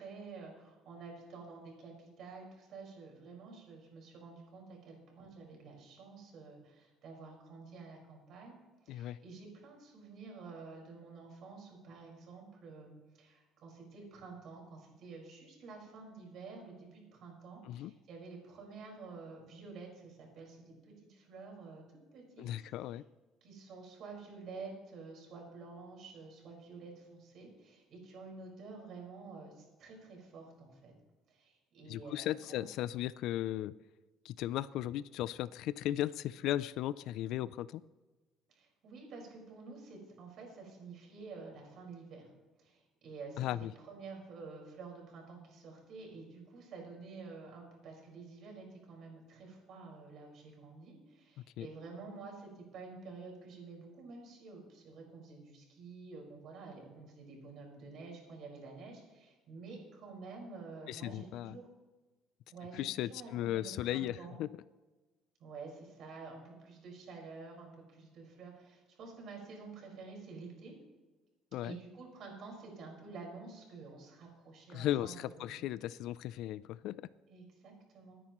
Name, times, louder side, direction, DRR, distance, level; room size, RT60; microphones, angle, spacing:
voice 1, 0.0-20.6 20.8-21.8 22.1-22.7 23.4-30.9 31.3-32.6 38.5-42.3 42.6-61.7 62.5-64.4 65.4-70.7 71.6-75.7 77.3-78.2, right 4 dB, 60° right, 0 dB, 4.9 m, -50 dB
voice 2, 8.9-9.2 17.7-17.9 22.4-23.0 31.9-33.7 34.2-37.8 43.4-43.7 51.6-51.7 60.9-61.6 62.7-64.5 71.5-71.8 74.7-77.0, left 13 dB, 75° left, 17 dB, 0.3 m, -36 dB
20.5 x 10.0 x 3.0 m, 1.2 s
cardioid pair, 115°, 0 cm